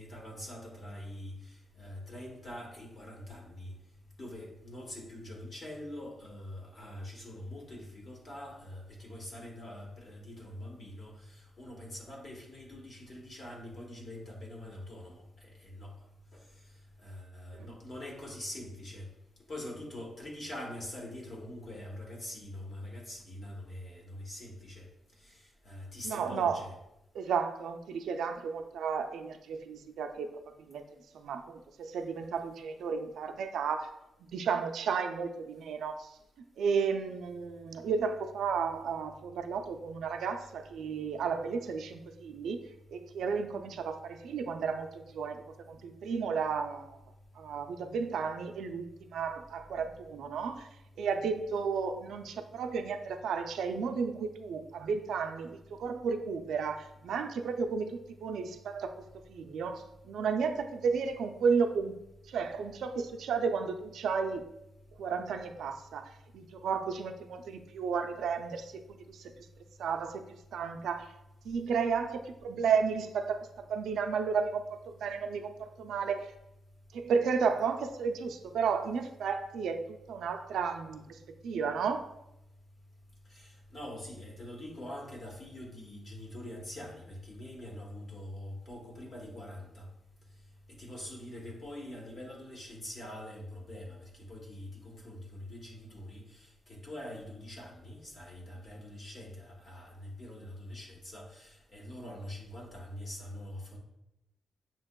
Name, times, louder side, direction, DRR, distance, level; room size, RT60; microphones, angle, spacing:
voice 1, 0.0-1.4 1.8-3.7 4.2-15.9 16.3-16.4 17.0-19.0 19.5-24.9 25.2-25.3 25.6-26.7 83.3-89.9 90.8-103.8, left 1 dB, 40° left, -1 dB, 1.0 m, -44 dB
voice 2, 26.0-26.6 27.1-30.3 30.7-30.8 31.1-33.9 34.3-36.2 36.6-42.6 42.9-47.0 47.4-50.7 51.0-58.9 59.3-61.9 62.3-64.4 65.0-66.0 66.3-69.5 69.8-70.2 70.5-71.1 71.4-76.3 76.9-82.1, right 5 dB, 85° right, 6 dB, 0.4 m, -33 dB
7.1 x 2.8 x 2.2 m, 0.86 s
wide cardioid pair, 155°, 0 cm